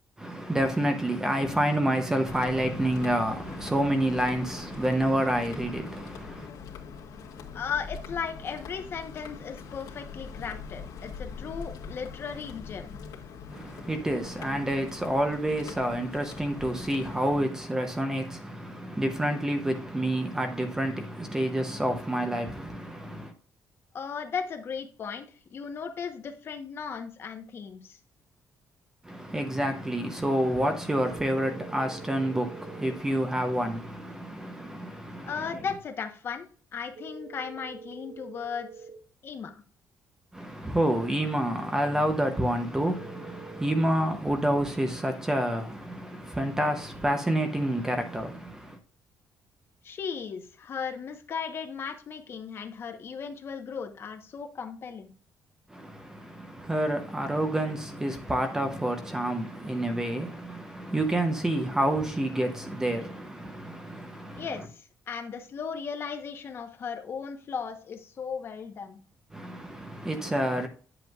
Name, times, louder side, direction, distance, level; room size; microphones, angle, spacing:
voice 1, 0.2-6.5 13.5-23.3 29.0-35.6 40.3-48.8 55.7-64.5 69.3-70.7, right 1 dB, 10° right, 0.7 m, -28 dB
sound 1, 2.3-17.2, left 5 dB, 85° left, 1.9 m, -43 dB
voice 2, 7.5-13.0 23.9-28.0 35.2-36.5 36.7-38.7 39.2-39.6 49.8-55.1 64.4-69.0, left 6 dB, 40° left, 1.0 m, -36 dB
sound 2, 31.0-32.9 36.9-38.9 42.9-43.8, right 6 dB, 60° right, 2.7 m, -46 dB
9.1 x 7.8 x 2.4 m
cardioid pair, 175°, 6 cm